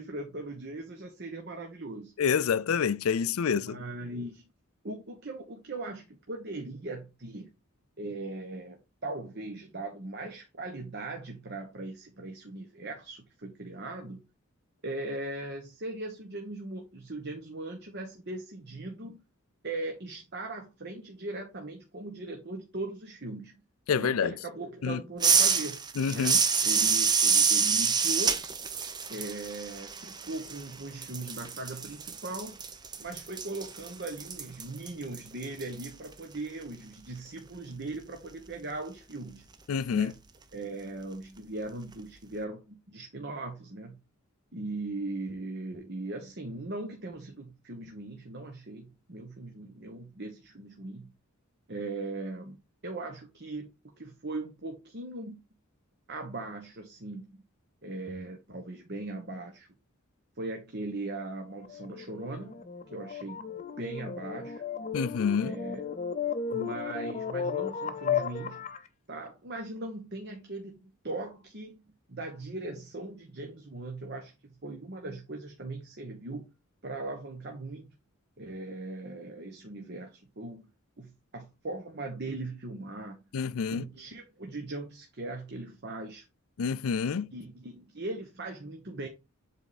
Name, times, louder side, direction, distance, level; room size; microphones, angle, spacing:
voice 1, 0.0-2.1 2.5-2.6 3.6-4.4 4.8-7.5 8.0-14.2 14.8-19.2 19.6-23.6 24.0-25.8 26.1-28.4 29.1-32.6 33.0-39.4 39.9-40.2 40.5-44.0 44.5-51.1 51.7-52.6 52.8-53.7 54.0-55.4 56.1-57.4 57.8-59.7 60.4-64.6 65.4-65.8 66.5-68.7 69.1-71.8 72.1-76.4 76.8-77.9 78.4-80.6 81.0-83.2 83.7-86.2 87.3-89.1, right 2 dB, 50° right, 1.1 m, -39 dB
voice 2, 2.2-3.8 23.9-24.4 24.8-25.0 26.0-26.4 39.7-40.1 64.9-65.5 83.3-83.8 86.6-87.3, left 6 dB, 80° left, 0.4 m, -28 dB
sound 1, 25.2-30.7 31.0-35.9, right 6 dB, 20° right, 0.6 m, -27 dB
sound 2, 61.5-68.9, left 6 dB, 35° left, 0.6 m, -34 dB
8.0 x 3.5 x 4.1 m
head